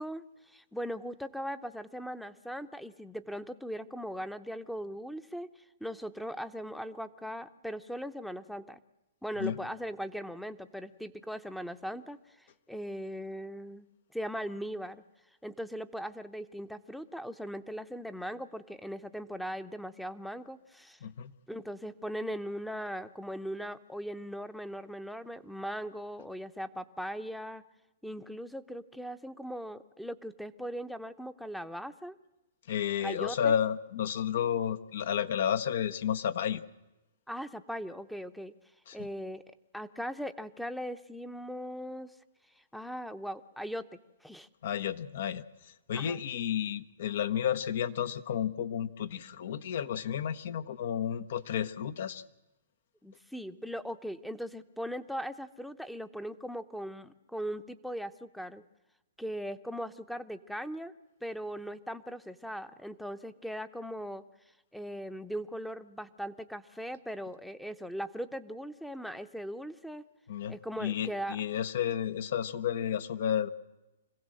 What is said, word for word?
Bueno, justo acaba de pasar Semana Santa y si de pronto tuvieras como ganas de algo dulce, nosotros hacemos algo acá, pero solo en Semana Santa. Bueno, lo puedes hacer en cualquier momento, pero es típico de Semana Santa. eh, Se llama almíbar. Entonces lo puedes hacer de distintas frutas. Usualmente lo hacen de mango porque en esa temporada hay demasiados mangos. Ujú. Entonces ponen en una, como en una olla enorme, enorme, enorme, mango o ya sea papaya. Incluso creo que hacen como lo que ustedes podrían llamar como calabaza, Eh, o ayote. sea, nosotros a la calabaza le decimos zapallo. Ah, zapallo, ok, ok. Sí. Eh, acá, se, acá le decimos, ah, wow, ayote. Ah, yo te, ah, ya. Oye, Ajá. y el almíbar sería entonces como un poco un tutti frutti, algo así me imagino, como un postre de frutas. Sí, lo, ok, entonces ponen todas esas frutas y los ponen como con, con un tipo de azúcar, que es como azúcar de caña, pero no es tan procesada. Entonces queda como eh, de un color bastante café, pero eh, eso, la fruta es dulce, más ese dulce Ya. es como el- Y, queda. y ese, ese azúcar es azúcar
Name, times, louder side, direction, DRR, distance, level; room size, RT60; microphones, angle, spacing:
voice 1, 0.0-8.8 9.2-13.9 14.1-15.0 15.4-21.0 21.5-27.6 28.0-32.2 33.0-33.5 37.3-38.5 38.9-39.4 39.7-42.1 42.7-43.8 44.2-44.5 45.9-46.2 53.0-58.6 59.2-60.9 61.2-64.2 64.7-70.0 70.5-71.4, equal, ahead, 12 dB, 0.8 m, -39 dB
voice 2, 32.7-36.6 38.9-39.0 44.6-45.4 45.9-52.2 70.3-73.5, left 9 dB, 60° left, 13 dB, 1.1 m, -31 dB
25.5 x 16.0 x 7.7 m, 1.0 s
hypercardioid pair, 130°, 0 cm